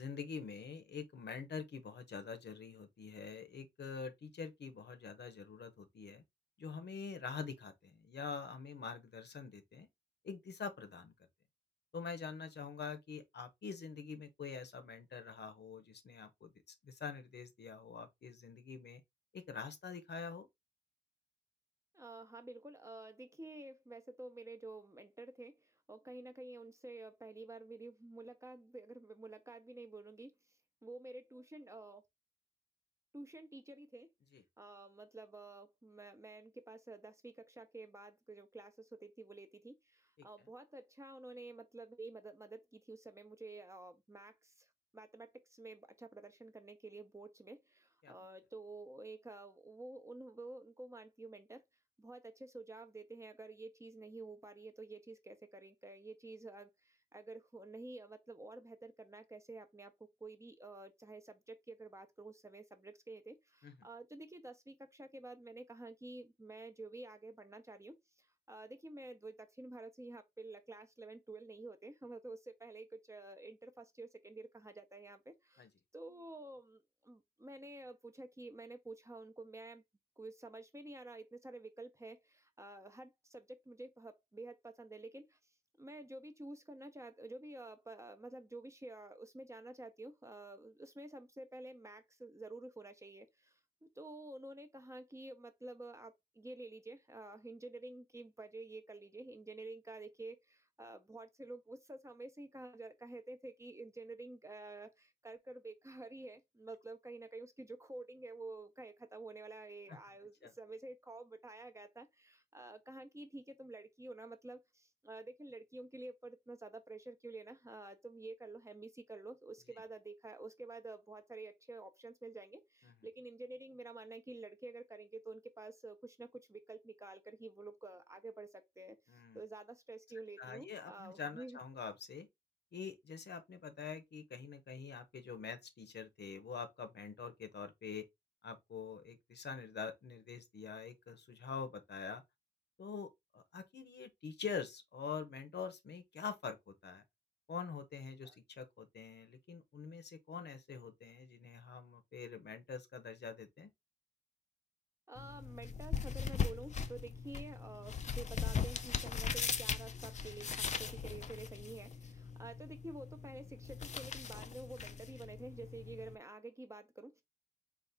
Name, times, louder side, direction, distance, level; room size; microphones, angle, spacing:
voice 1, 0.0-6.2 6.6-9.9 10.2-11.1 11.9-19.0 19.3-20.5 34.3-34.4 48.0-48.2 63.6-63.7 75.6-75.7 109.9-110.0 110.4-110.5 122.8-122.9 129.1-129.4 130.4-132.3 132.7-138.0 138.4-142.2 142.8-147.0 147.5-148.3 148.6-153.7, left 6 dB, 70° left, 0.7 m, -45 dB
voice 2, 21.9-25.6 25.9-30.3 30.8-32.0 33.1-34.1 34.6-44.7 44.9-51.6 52.0-59.9 60.2-67.9 68.5-75.7 75.9-79.8 80.2-85.4 85.8-93.5 93.8-131.6 148.2-148.4 155.1-167.2, right 2 dB, 15° right, 0.6 m, -50 dB
sound 1, 155.2-166.2, left 6 dB, 40° left, 0.4 m, -40 dB
4.1 x 2.4 x 3.3 m
wide cardioid pair, 130°, 18 cm